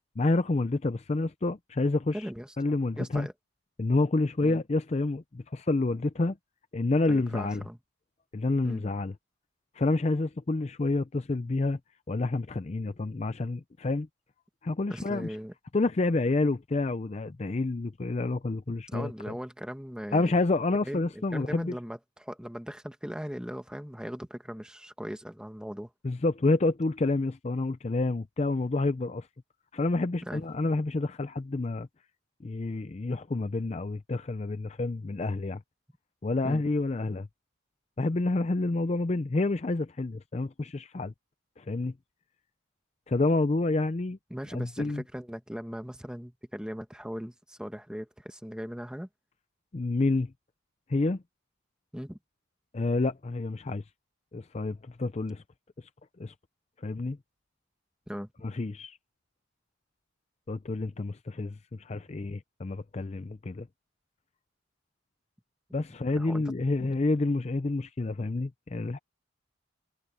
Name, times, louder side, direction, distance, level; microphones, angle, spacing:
voice 1, 0.2-2.3 2.6-3.3 3.8-6.4 6.7-7.6 8.3-9.1 9.8-11.8 12.1-14.1 14.6-15.4 15.7-19.3 20.1-21.7 26.0-29.3 29.7-31.9 32.4-35.6 36.2-37.3 38.0-41.1 41.6-41.9 43.1-44.2 44.5-45.0 49.7-50.3 50.9-51.2 52.7-53.8 54.3-55.4 55.8-55.9 56.2-56.3 56.8-57.2 58.4-59.0 60.5-63.7 65.7-69.0, left 2 dB, 30° left, 0.4 m, -28 dB
voice 2, 2.1-2.5 2.9-3.3 4.4-4.6 7.1-7.8 8.6-8.8 14.9-15.5 18.7-20.3 20.9-25.9 30.2-30.4 36.4-36.6 44.3-49.1 51.9-52.2 58.1-58.3 66.1-66.5 66.8-66.9, equal, 5° right, 1.3 m, -39 dB
head